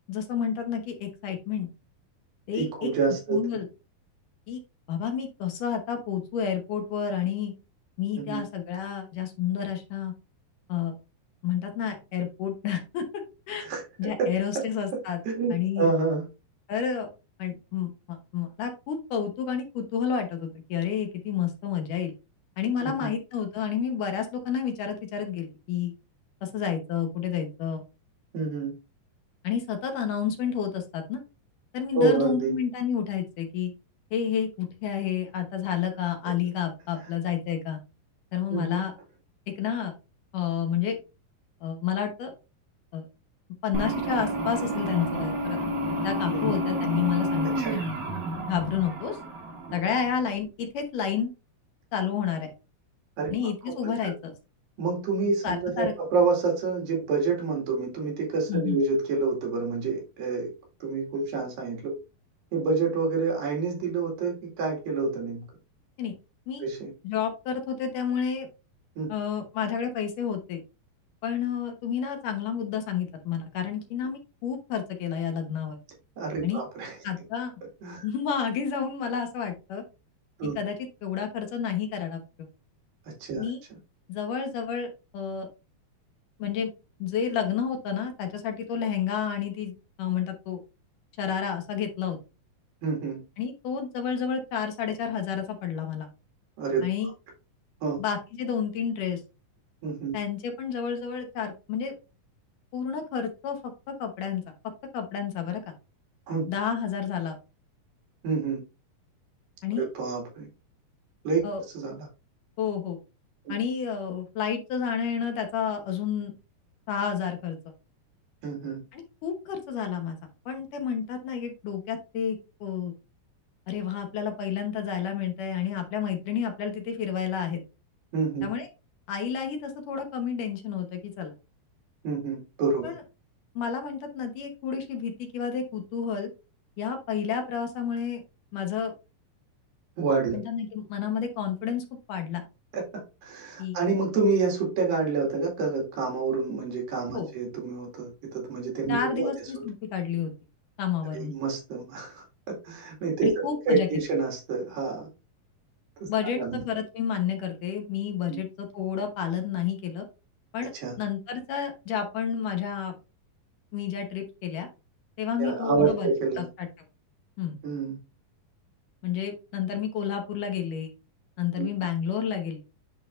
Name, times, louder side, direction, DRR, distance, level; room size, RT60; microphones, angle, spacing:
voice 1, 0.1-1.7 2.5-2.9 3.3-3.7 4.5-4.6 4.9-7.5 8.0-10.1 10.7-11.0 11.4-13.7 14.0-15.2 15.5-15.9 16.7-17.1 17.4-22.1 22.6-25.9 26.4-27.8 29.4-31.2 31.7-33.7 34.1-37.8 38.3-38.9 39.6-39.9 40.3-41.0 41.6-42.3 42.9-43.1 43.6-45.6 46.0-47.8 48.5-49.2 49.7-51.3 51.9-52.5 53.3-54.3 55.4-55.9 58.5-58.8 66.0-66.2 66.5-66.6 67.0-68.5 69.1-70.6 71.2-75.8 76.4-76.6 77.0-77.5 78.0-79.8 80.6-80.8 81.0-82.5 83.4-83.6 84.1-85.5 86.4-86.7 87.0-90.6 91.2-92.2 93.4-96.1 96.8-97.1 98.0-99.2 100.1-101.9 102.7-104.5 104.9-105.6 106.5-107.4 109.6-109.9 111.4-111.6 112.6-113.0 113.5-116.3 116.9-117.6 118.9-120.2 120.5-122.9 123.7-127.6 128.4-128.7 129.1-131.3 132.8-133.0 133.6-136.3 136.8-138.2 138.5-138.9 140.3-142.4 143.6-143.8 147.1-147.3 148.9-150.3 150.8-151.3 153.2-153.9 156.1-160.1 160.5-160.7 161.0-162.9 163.7-164.7 165.2-166.1 166.4-166.7 167.4-167.6 169.0-170.9 171.4-172.6, left 8 dB, 70° left, 5 dB, 2.5 m, -30 dB
voice 2, 2.6-3.4 8.3-8.4 13.6-14.3 15.3-16.3 22.8-23.1 28.3-28.7 31.9-32.5 38.5-38.8 46.3-46.6 47.6-47.8 49.7-49.8 53.2-53.4 53.7-54.1 54.8-60.5 60.8-62.0 62.5-65.4 66.6-66.9 69.0-69.1 76.2-77.0 77.8-78.1 80.4-80.6 83.2-83.5 92.8-93.2 96.6-96.9 97.8-98.0 99.8-100.1 106.3-106.5 108.2-108.6 109.8-110.5 111.3-111.4 111.7-112.1 113.5-113.6 118.4-118.8 128.1-128.5 132.0-132.9 140.0-140.4 142.7-142.8 143.2-149.3 151.1-155.1 156.0-156.6 158.3-158.4 160.7-161.0 165.4-166.4 167.6-168.0 171.6-171.7, right 4 dB, 75° right, 0 dB, 3.9 m, -28 dB
sound 1, 43.7-50.1, right 1 dB, 40° right, 1.4 m, -30 dB
10.5 x 4.0 x 2.5 m, 0.30 s
omnidirectional pair, 4.1 m